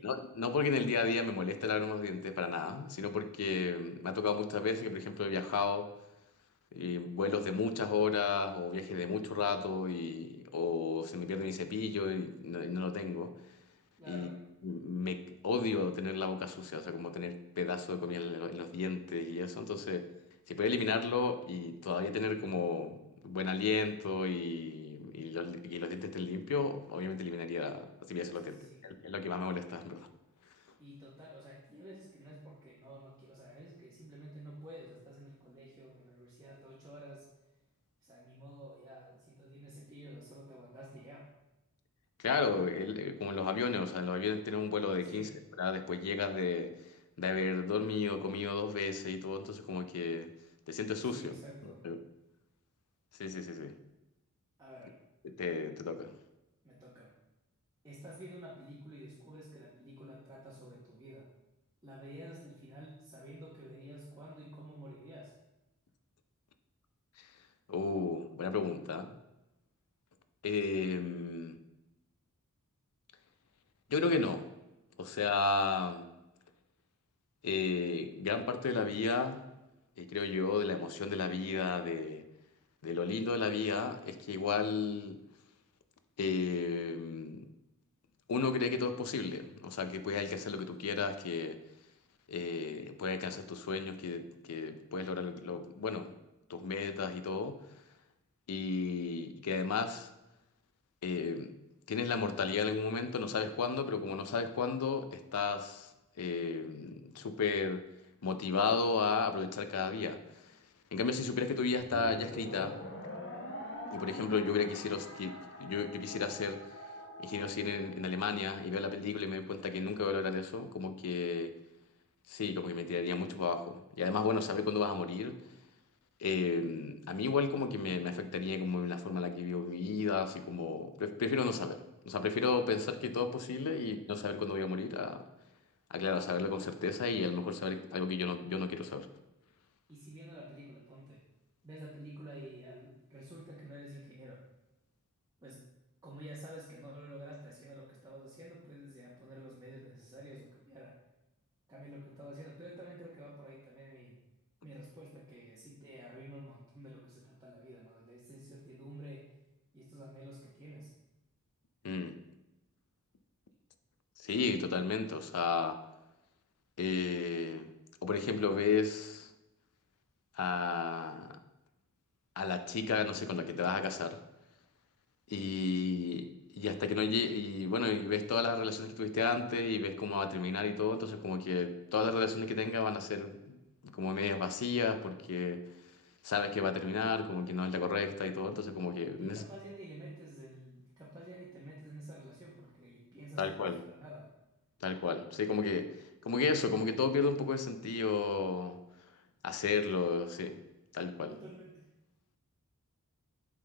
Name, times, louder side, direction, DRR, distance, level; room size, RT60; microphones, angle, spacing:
voice 1, 0.0-5.9 6.7-13.3 14.1-14.3 14.6-20.1 20.5-23.0 23.2-28.6 28.8-30.1 42.2-45.3 45.6-46.7 47.2-50.3 50.7-51.3 51.8-52.0 53.2-53.7 55.2-56.1 67.7-69.1 70.4-71.6 73.9-74.4 75.0-76.1 77.4-79.4 80.0-82.3 82.8-85.2 86.2-87.5 88.3-91.6 92.3-96.1 96.5-97.6 98.5-100.1 101.0-101.5 101.9-105.9 106.2-107.8 108.2-110.2 110.9-112.8 113.9-116.6 117.2-121.5 122.3-125.4 126.2-131.8 132.1-135.2 135.9-139.1 161.8-162.2 164.2-165.8 166.8-167.7 168.0-169.3 170.4-171.4 172.4-174.2 175.3-176.3 176.5-183.6 183.8-185.6 186.2-189.4 193.4-193.8 194.8-195.9 196.2-198.8 199.4-200.6 200.9-201.3, left 5 dB, 85° left, 10 dB, 0.5 m, -33 dB
voice 2, 14.0-14.4 28.3-28.8 30.8-37.3 38.0-41.3 45.0-45.3 51.0-51.9 54.6-55.0 56.6-57.1 57.8-61.3 61.8-65.3 133.4-133.9 139.9-141.2 141.6-144.4 145.4-145.6 146.0-151.0 151.7-154.2 154.6-159.3 159.7-160.9 189.1-194.3 201.3-201.9, right 1 dB, 15° right, -6 dB, 1.0 m, -50 dB
sound 1, 111.8-118.3, left 1 dB, 55° left, 0.9 m, -45 dB
8.4 x 3.7 x 3.3 m, 0.94 s
head